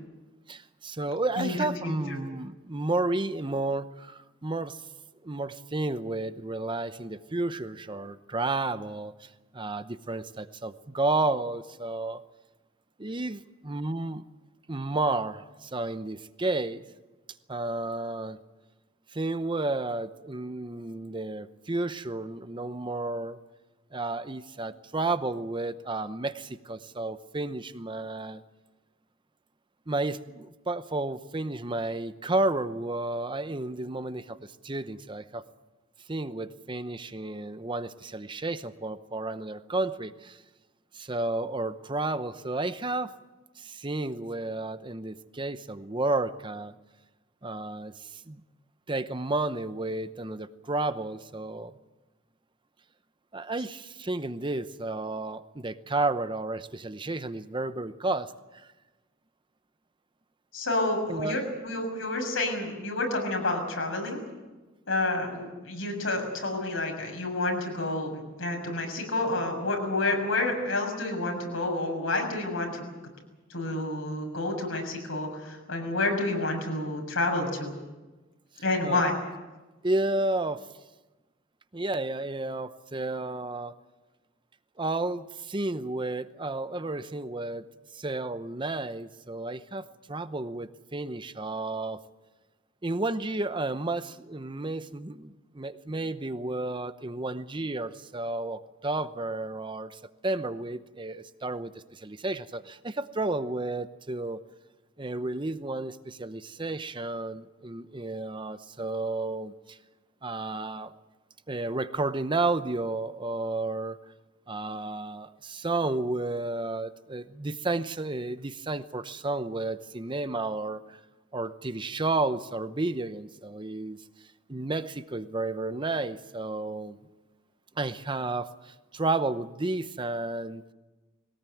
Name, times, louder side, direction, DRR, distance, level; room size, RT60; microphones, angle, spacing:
voice 1, 0.5-4.8 5.2-9.3 9.5-12.2 13.0-14.2 14.7-16.8 17.5-18.4 19.1-23.4 23.9-28.4 29.9-35.4 36.1-40.4 40.9-43.1 43.6-46.7 47.4-48.4 48.9-51.7 53.3-58.7 61.1-61.6 78.8-79.0 79.8-80.7 81.7-83.7 84.8-87.7 87.9-92.0 92.8-104.4 105.0-109.8 110.2-110.9 111.5-114.0 114.5-121.0 121.3-124.0 124.5-127.0 127.8-130.6, right 2 dB, 25° right, 12 dB, 0.8 m, -32 dB
voice 2, 1.4-2.2 60.5-64.2 64.9-72.9 73.5-77.7 78.6-79.1, left 2 dB, 80° left, 2 dB, 6.7 m, -29 dB
22.0 x 18.5 x 9.2 m, 1.1 s
head